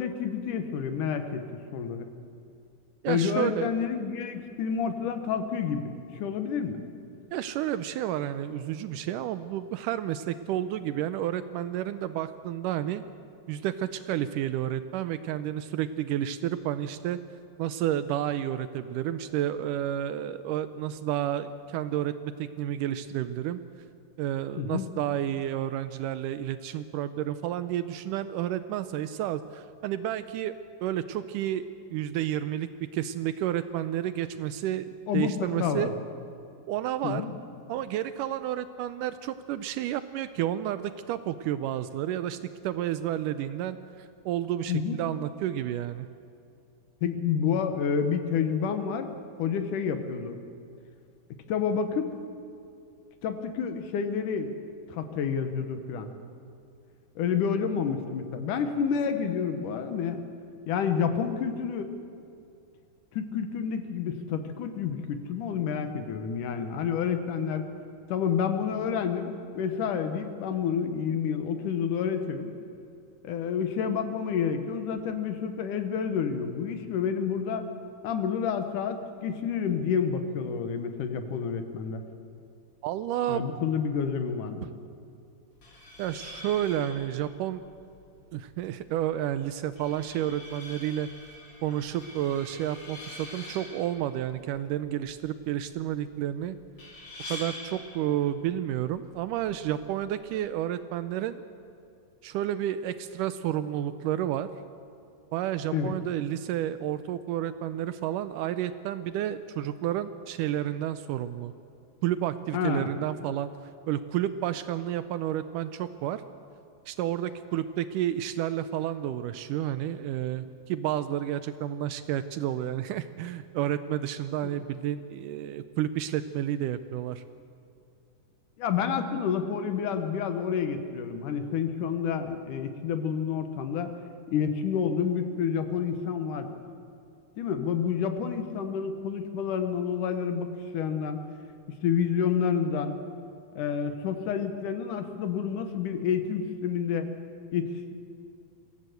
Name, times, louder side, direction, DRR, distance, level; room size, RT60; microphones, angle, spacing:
voice 1, 0.0-1.4 1.7-2.1 3.1-6.8 24.6-24.9 35.1-36.0 37.0-37.3 44.7-45.0 47.0-49.1 49.4-50.4 51.5-52.1 53.2-54.5 54.9-56.1 57.2-60.2 60.7-61.9 63.1-67.7 68.1-72.5 73.2-77.7 78.0-82.0 83.3-84.7 105.7-105.9 112.5-112.9 124.4-124.5 128.6-133.9 134.3-136.5 137.4-141.2 141.8-142.9 143.6-147.1 147.5-147.9, left 7 dB, 70° left, 8 dB, 2.5 m, -29 dB
voice 2, 3.0-3.7 7.3-13.0 13.5-17.2 17.6-23.6 24.2-32.7 32.9-35.9 36.7-37.2 37.7-46.1 82.8-83.4 86.0-87.6 88.3-91.1 91.6-96.6 97.3-101.4 102.2-104.5 105.3-111.5 112.0-113.5 113.9-116.2 116.9-127.2, right 11 dB, 80° right, 12 dB, 2.0 m, -31 dB
sound 1, 85.5-100.5, left 2 dB, 35° left, 3.0 m, -46 dB
22.0 x 16.0 x 7.9 m, 2.5 s
omnidirectional pair, 4.0 m